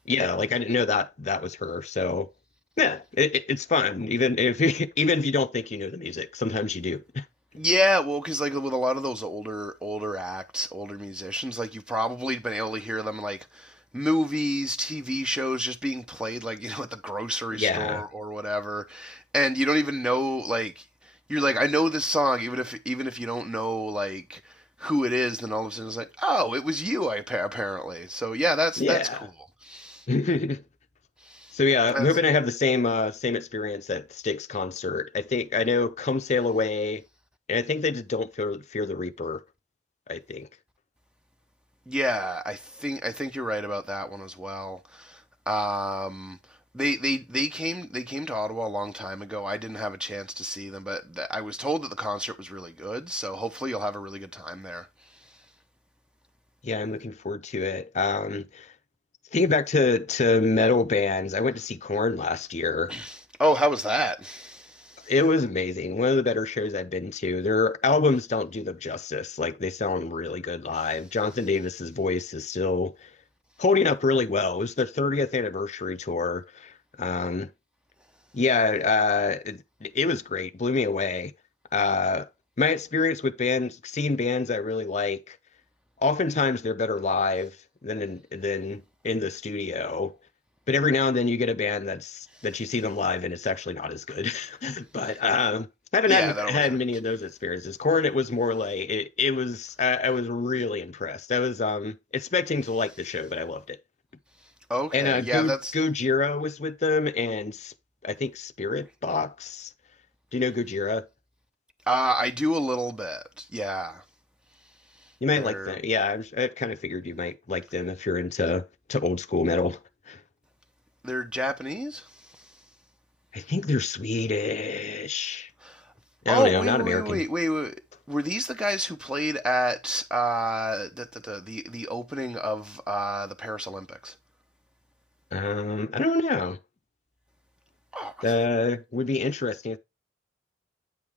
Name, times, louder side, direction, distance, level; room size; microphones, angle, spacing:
voice 1, 0.1-2.3 2.8-7.3 17.5-18.0 28.8-29.2 30.1-30.6 31.5-37.0 37.5-39.4 40.1-40.5 56.6-58.7 59.3-62.9 65.1-73.1 73.6-76.7 77.0-77.5 78.3-81.3 81.7-82.3 82.6-85.4 86.0-87.5 87.8-90.1 90.7-95.7 95.9-103.8 104.9-107.7 108.0-109.7 110.3-111.1 115.2-119.8 120.1-120.2 123.3-125.5 126.2-127.2 135.3-136.6 138.2-139.8, left 4 dB, 40° left, 0.6 m, -26 dB
voice 2, 7.6-20.8 21.3-24.5 24.8-29.3 29.6-30.0 31.2-31.5 31.9-32.1 41.9-45.2 45.5-46.4 46.7-54.9 62.9-65.1 96.1-96.7 104.7-105.7 111.9-114.0 115.3-115.8 121.0-122.1 125.6-125.8 126.3-127.8 128.1-134.1 137.9-138.1, equal, 5° right, 0.8 m, -28 dB
8.9 x 5.3 x 3.6 m
head